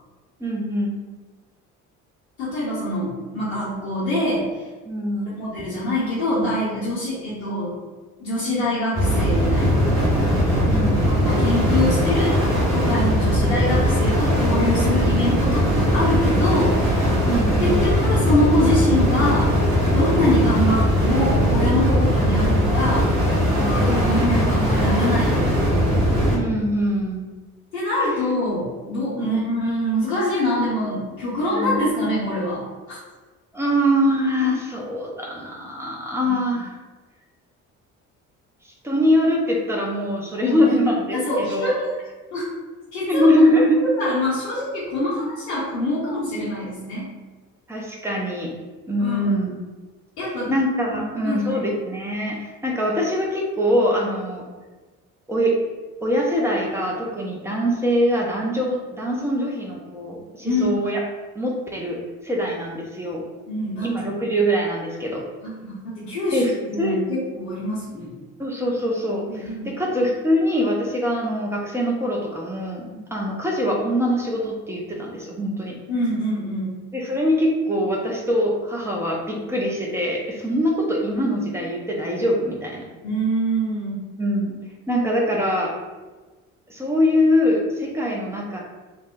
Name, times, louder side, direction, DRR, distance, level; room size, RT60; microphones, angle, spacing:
voice 1, 0.4-1.0 4.8-5.5 10.7-11.0 17.2-17.8 22.4-22.6 23.5-24.3 26.3-27.3 29.2-29.5 31.5-31.7 33.5-36.7 38.8-41.7 43.1-43.8 47.7-48.5 48.9-49.6 50.5-54.4 55.3-55.5 56.0-61.0 61.4-63.2 63.8-65.2 66.3-66.5 66.8-67.0 68.4-72.8 73.1-75.8 76.9-82.8 84.2-84.5 84.9-85.7 86.7-88.6, equal, 5° right, -2 dB, 0.5 m, -23 dB
voice 2, 2.4-4.5 5.4-7.8 8.2-9.8 11.0-12.4 12.7-16.8 17.6-19.6 19.9-23.1 23.8-25.7 27.7-33.0 36.2-36.3 40.4-40.7 41.1-41.9 42.3-42.4 42.9-43.3 44.0-47.1 49.0-49.3 50.2-50.5 50.9-51.6 60.4-60.9 63.5-64.1 65.4-68.1 69.3-69.7 75.9-76.7 83.0-83.9, left 1 dB, 70° left, -10 dB, 0.9 m, -24 dB
sound 1, 8.9-26.4, equal, 75° right, 1.1 m, -19 dB
2.9 x 2.0 x 2.5 m, 1.3 s
figure-of-eight pair, 45°, 40 cm